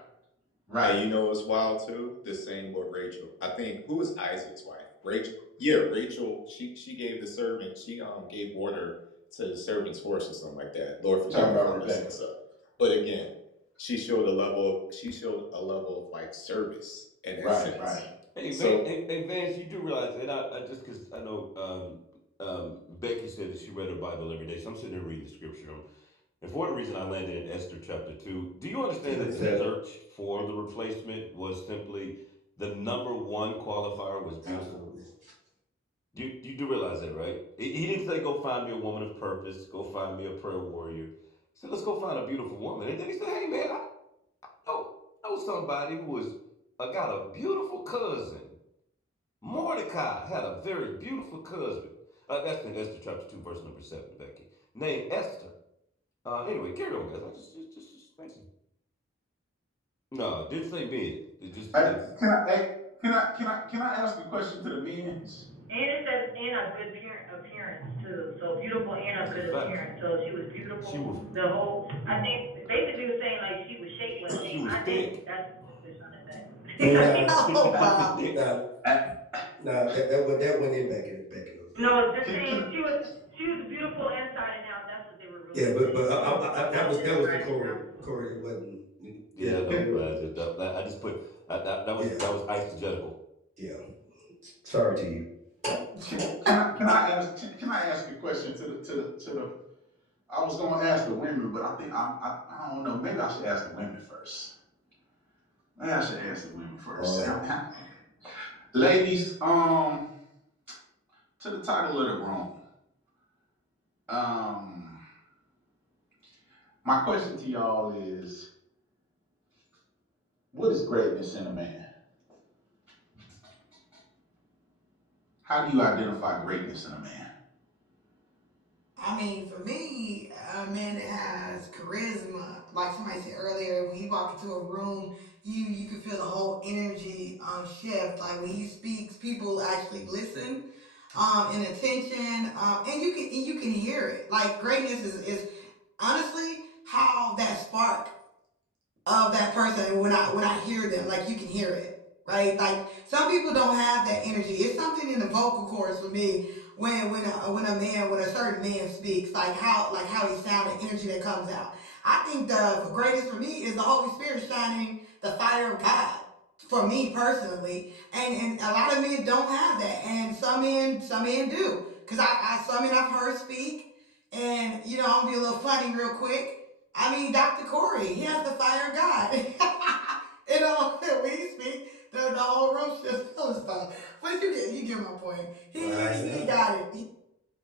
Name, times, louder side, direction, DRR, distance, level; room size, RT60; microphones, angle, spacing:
voice 1, 0.8-4.4 4.7-4.8 5.0-5.2 5.6-8.9 9.3-12.3 12.8-13.3 13.8-18.0 18.5-18.8, left 3 dB, 75° left, 2 dB, 0.5 m, -31 dB
voice 2, 11.3-12.0 17.4-18.1 61.7-61.9 62.2-62.6 63.0-65.4 74.4-74.5 77.7-77.8 78.8-79.0 79.3-79.4 82.5-82.6 89.7-89.8 96.1-96.2 96.4-99.5 100.3-104.5 105.8-107.9 108.2-110.0 110.7-110.8 111.4-112.4 114.1-115.1 116.8-118.4 120.5-121.9 125.4-127.3, equal, 10° right, -12 dB, 0.8 m, -29 dB
voice 3, 18.4-21.9 22.4-25.8 26.4-32.1 32.6-34.8 36.1-41.1 41.6-43.8 44.7-44.9 45.2-46.3 46.8-48.4 49.4-51.9 52.3-54.3 54.7-55.5 56.2-57.3 58.2-58.3 60.1-61.9 69.5-69.7 70.8-71.2 74.5-75.1 78.2-78.3 89.4-91.2 91.5-93.1 97.7-97.8, equal, 15° left, 0 dB, 0.3 m, -34 dB
voice 4, 29.1-29.7 34.4-35.0 74.3-74.4 76.8-77.3 78.3-78.5 79.6-81.7 85.5-87.7 88.0-89.1 89.4-90.0 92.0-92.2 93.6-93.8 94.6-95.2 95.6-95.7 106.9-107.3 185.8-186.5, equal, 40° right, -6 dB, 0.9 m, -28 dB
voice 5, 65.2-77.2 81.7-83.0 83.3-85.6 86.2-86.4 86.7-88.3, right 2 dB, 85° right, -4 dB, 0.8 m, -32 dB
voice 6, 77.3-78.1 95.9-96.1 129.0-135.1 135.4-140.6 140.9-145.7 146.0-146.6 146.9-148.0 149.1-151.9 152.3-164.9 165.2-166.2 166.7-171.8 172.1-173.7 174.3-176.4 176.9-180.1 180.5-185.5 185.7-187.0, right 1 dB, 55° right, -4 dB, 0.6 m, -28 dB
2.5 x 2.2 x 2.3 m, 0.77 s
head